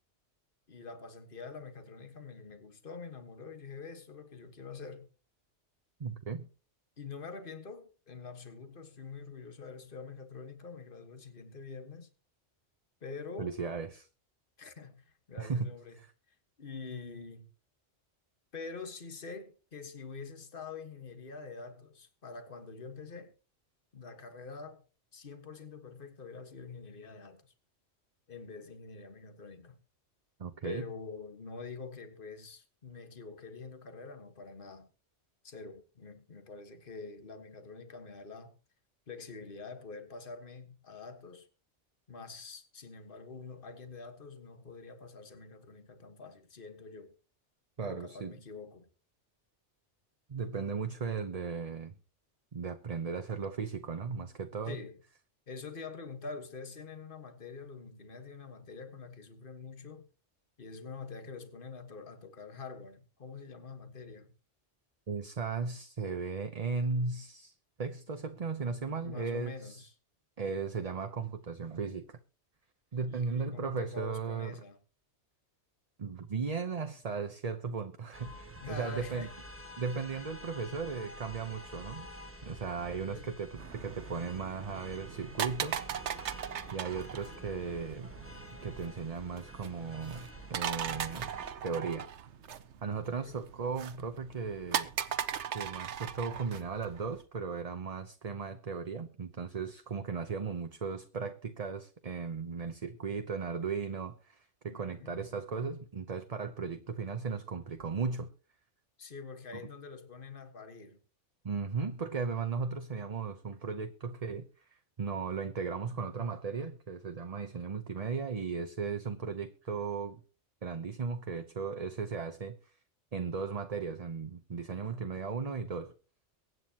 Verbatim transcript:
Y la pasantía de la mecatrónica me, me gustó, me enamoró y yo dije, ve, esto es lo que yo quiero hacer. Ok. Y no me arrepiento en lo absoluto, estoy muy orgulloso de haber estudiado mecatrónica, me gradué el siguiente viernes, pero, Felicidades. gracias, hombre. Y, pero sí sé que si hubiese estado en ingeniería de datos para cuando yo empecé, la carrera cien por ciento perfecta hubiera sido ingeniería de datos en vez de ingeniería mecatrónica. Ok. Pero no digo que pues me equivoqué eligiendo carrera, no, para nada, cero. Me, me parece que la mecatrónica me da la flexibilidad de poder pasarme a datos, más sin embargo, uno, alguien de datos no podría pasarse a mecatrónica tan fácil, siento yo, pero Claro, capaz me sí. equivoco. Depende mucho de, de, de aprender a hacerlo físico, ¿no? Más que todo. Sí, eso te iba a preguntar, ustedes tienen una materia, los multimedia tienen una materia con la que sufren mucho y es una materia que les ponen a, to- a tocar hardware. ¿Cómo se llama la materia? Esa se ve en sexto, séptimo, si no estoy mal, Más o es, menos. eh, se llama computación física. Dependiendo ¿Y, y del cómo, cómo vamos con profesor, esa? bien hasta cierto punto. O sea, Ah, depen- dependiendo del profesor, eh, cambia mucho, ¿no? O sea, hay unos que te, que te ponen más a ver el circuito y hay otros que, que te enseñan más como eh, teoría. A nosotros nos tocó un profe que, que más que todo combinaba las dos, pero era más tema de teoría. Entonces, como que no hacíamos muchas prácticas en, en el circuito, en Arduino, que conectar estas cosas. Entonces, para el proyecto final se nos complicó mucho. sí, porque ahí es donde los ponen a parir. Ujú, porque además nosotros teníamos un proyecto que no lo integramos con otra materia que se llama diseño multimedia y ese es un proyecto grandísimo que de hecho ese se hace en dos materias, en diseño multimedia uno y dos.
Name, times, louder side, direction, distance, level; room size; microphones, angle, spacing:
voice 1, 0.7-5.1 7.0-12.1 13.0-13.6 14.6-16.0 16.3-17.5 18.5-23.3 23.9-24.8 25.1-27.5 28.3-29.8 30.6-34.9 35.4-38.6 39.1-41.5 42.1-47.2 47.8-48.9 54.6-55.0 55.5-60.1 60.6-64.3 69.0-69.9 73.0-74.8 78.6-79.3 82.9-83.3 93.1-93.3 104.7-105.2 109.0-111.0, left 4 dB, 50° left, 1.7 m, -46 dB
voice 2, 6.0-6.5 13.4-14.1 15.4-15.7 30.4-30.8 47.8-48.4 50.3-51.9 52.5-54.8 65.1-67.5 67.8-69.9 70.4-72.2 72.9-74.6 76.0-79.3 79.8-82.1 82.4-86.0 86.7-88.1 88.6-91.3 91.6-92.1 92.8-94.9 95.5-108.3 109.5-109.6 111.4-120.2 120.6-122.5 123.1-125.9, right 5 dB, 35° right, 0.8 m, -36 dB
sound 1, 78.1-91.5, equal, 10° right, 1.4 m, -49 dB
sound 2, 83.6-97.2, right 8 dB, 75° right, 1.1 m, -39 dB
23.0 x 9.3 x 2.9 m
omnidirectional pair, 1.2 m